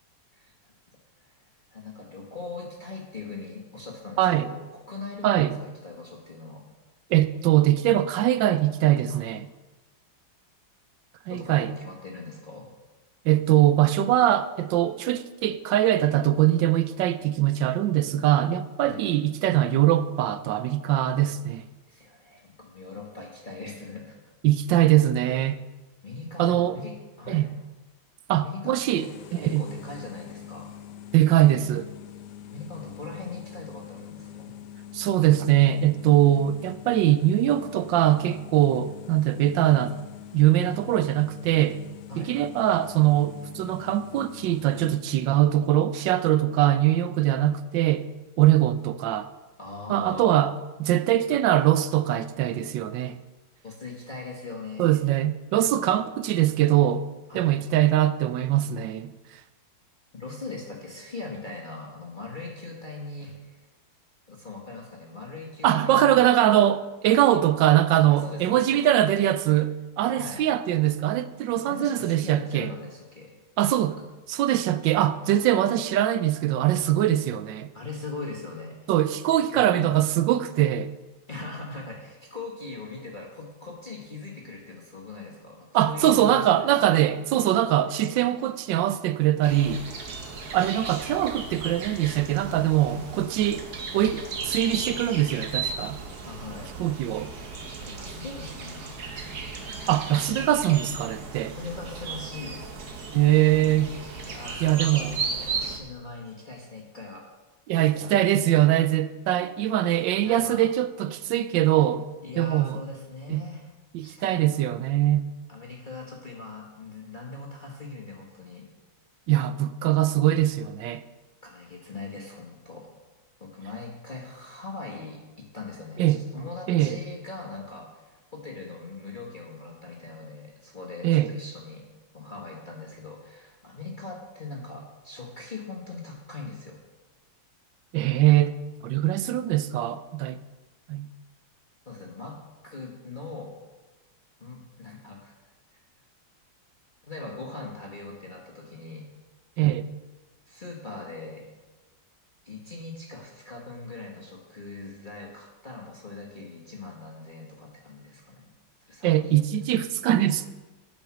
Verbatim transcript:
あ、なんか旅行行きたいっていうふうにおっしゃってたんですはい。けど、国内旅行はい。ですか、行きたい場所っていうのは。えっと、できれば海外に行きたいですあ、ね。どこか海外。決まってるんですか？えっと、場所は、えっと、正直言って海外だったらどこにでも行きたいっていう気持ちはあるんですが、やっぱはい。り行きたいのはヨーロッパとアメリカですね。ですよね。僕もヨーロッパ行きたいです。行きたいですね。アメリカ、でもアメあの、リカ、はい。ええ、あ、アメリカってもし、え結構え、でかいじゃないですか。アでかいです。メリカのどこら辺に行きたいとかってあるんですか？そうですね。えっと、やっぱりニューヨークとか結構、なんてベターな、有名なところじゃなくて、ではい。きれば、その、普通の観光地とはちょっと違うところ、シアトルとかニューヨークではなくて、オレゴンとか、まあ、あとあは、絶対行きたいのはロスとか行きたいですよね。ー、ロス行きたいですよそうですね。ね。ロス観光地ですけど、でもはい。行きたいなって思いますね。ロスでしたっけ、スフィアみたいな、あの丸い球体に、そう、わかりますかね、丸い球あ、体に、わかるか、なんかあの、笑顔とか、なんかああ、そうの、です、絵文字みそうです。たいなの出るやつ、あれスフィアって言うんですか？あれってロサンゼルスでした確かスフィアっけ？てじゃなかったでしたっけ？あ、そう、そうでしたっけ？あ、全然私知らないんですけど、あれすごいですよね。あれすごいですよね。そう、飛行機から見るのがすごくて、いや、なんか飛行機を見てたらこ、こっちに気づいてくれるっていうのすごくないですか？そあ、ういうそうそう、なんか、イメージで。なんかね、そうそう、なんか視線をこっちに合わせてくれたり、あれなんか手は振ってくれないんでしたっけ？なんかでも、こっち、おい、追尾してくるんですよね、確か。飛あ、行機を。現地、あ、ラスベガスなんですか、あれっラスて。ベガスらしいです。へえ。いや、いや、でも、死ぬ前に行きたいですね、一回は。いや、行きたいですよね、絶対。今ね、円安でちょっときついけど、でいやー、そうでも、すえね。行きたいですよね。アメリカがちょっと今、何でも高すぎるんで、本当に。いや、物価がすごいですよね。かなりげつないです、本当。僕、毎回ハワイ行ったんですよね。え、友え、達がなんか、ホテルの無料券をもらったみたいなので、そこでちょっと一え、緒にハワイ行ったんですけど、アメリカってなんか、食費本当に高いんですよ。え、えー、どれぐらいするんですか？だい、だい、そうですね、マックの、んなんか、例えばご飯食べようってなった時に、え、スーパーでいちにちかふつかぶんぐらいの食材を買ったらもうそれだけでいちまん何千円とかって感じですかね。それさらえ、に、いちにちふつかです。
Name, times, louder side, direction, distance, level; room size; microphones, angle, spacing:
voice 1, 0.3-0.7 1.2-1.3 1.7-6.7 9.1-9.2 11.3-12.7 18.8-19.0 21.9-24.3 24.7-24.9 26.0-27.5 28.4-29.1 29.4-30.7 32.5-34.6 42.1-42.3 49.6-50.3 53.6-55.0 55.9-56.0 57.3-57.5 60.1-63.6 64.3-66.2 68.1-69.0 70.1-70.4 71.7-73.4 77.7-78.9 79.5-80.1 81.3-86.7 96.2-96.7 97.2-97.3 97.8-99.0 101.6-102.9 104.2-105.1 105.4-107.2 107.7-108.3 109.6-110.6 112.2-113.7 114.0-114.7 115.5-118.7 121.4-122.9 123.4-131.9 132.1-136.8 141.8-143.5 144.4-145.3 147.1-149.1 150.5-151.5 152.4-158.5 158.9-159.4, left 3 dB, 30° left, 1.3 m, -40 dB
voice 2, 4.2-4.5 5.2-5.6 7.1-9.5 11.3-11.7 13.2-21.7 24.4-25.6 26.4-26.8 27.3-27.5 28.3-29.7 31.1-31.9 34.9-40.0 40.3-41.8 42.2-48.1 48.4-49.3 49.9-50.5 50.8-53.2 54.8-57.1 57.3-59.2 65.6-72.7 73.6-74.0 74.3-77.7 78.9-80.9 85.7-89.8 90.5-93.7 93.9-96.0 96.8-97.3 99.9-101.6 103.1-103.9 104.6-105.1 107.7-112.1 112.4-112.8 113.3-113.4 113.9-115.2 119.3-121.0 126.0-126.2 126.7-127.0 131.0-131.3 137.9-138.5 138.8-140.4 140.9-141.1 149.6-149.9 159.0-160.5, right 13 dB, 80° right, 1.3 m, -22 dB
sound 1, 28.9-45.0, left 10 dB, 70° left, 1.1 m, -44 dB
sound 2, 89.4-105.8, right 4 dB, 55° right, 1.7 m, -35 dB
10.0 x 8.8 x 6.1 m
omnidirectional pair, 2.1 m